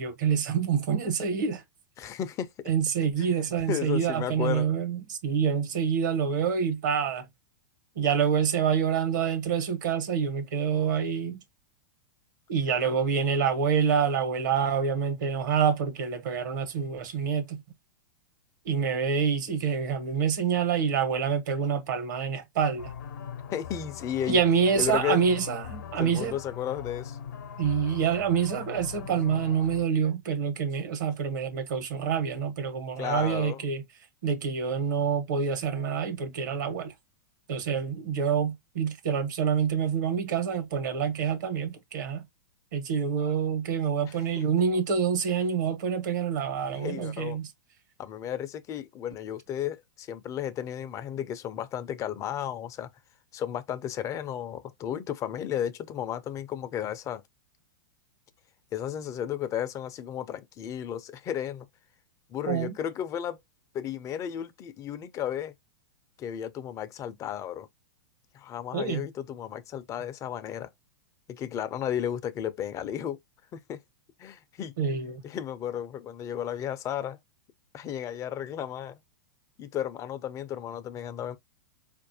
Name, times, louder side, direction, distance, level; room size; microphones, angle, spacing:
voice 1, 0.0-1.6 2.7-7.3 7.9-11.4 12.5-17.6 18.6-22.9 24.3-26.4 27.6-33.8 34.2-36.9 37.5-42.2 42.7-47.5 62.5-62.8 68.7-69.1 74.8-75.2, right 7 dB, 70° right, 1.2 m, -27 dB
voice 2, 2.0-2.7 3.7-4.8 23.5-24.4 24.7-25.2 26.0-27.2 32.9-33.7 44.1-44.4 46.7-47.4 48.0-52.9 53.3-57.2 58.7-61.7 62.3-63.4 63.7-65.5 66.2-67.7 68.3-70.7 71.3-73.2 73.5-73.8 74.2-74.7 75.2-77.2 77.7-79.0 79.6-81.4, left 10 dB, 30° left, 0.6 m, -33 dB
sound 1, 22.8-29.9, left 8 dB, 75° left, 0.8 m, -41 dB
4.4 x 2.6 x 2.7 m
hypercardioid pair, 110°, 10 cm